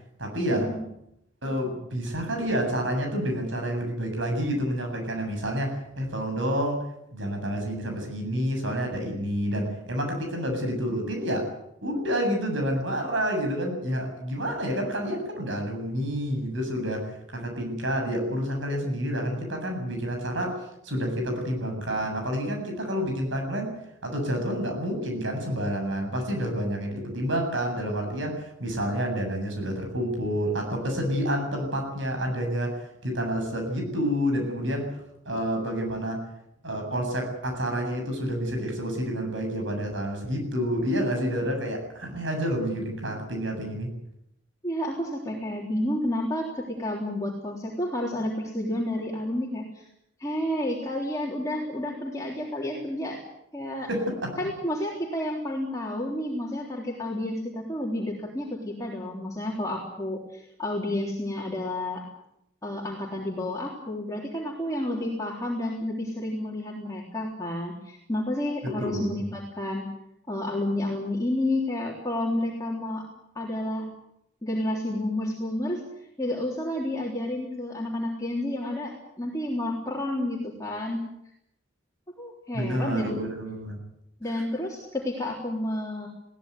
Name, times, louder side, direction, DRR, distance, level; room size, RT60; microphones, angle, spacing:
voice 1, 0.2-0.7 1.4-6.9 7.1-11.5 11.8-23.8 24.0-36.2 36.6-43.9 53.9-54.4 68.8-69.2 82.5-83.8, equal, 70° right, 4 dB, 7.8 m, -29 dB
voice 2, 44.6-49.9 50.2-53.2 53.5-53.9 54.4-62.0 62.6-69.9 70.3-73.0 73.4-73.9 74.4-81.0 82.2-83.1 84.2-86.1, left 1 dB, 15° left, -3 dB, 3.6 m, -30 dB
21.5 x 17.5 x 9.5 m, 0.80 s
head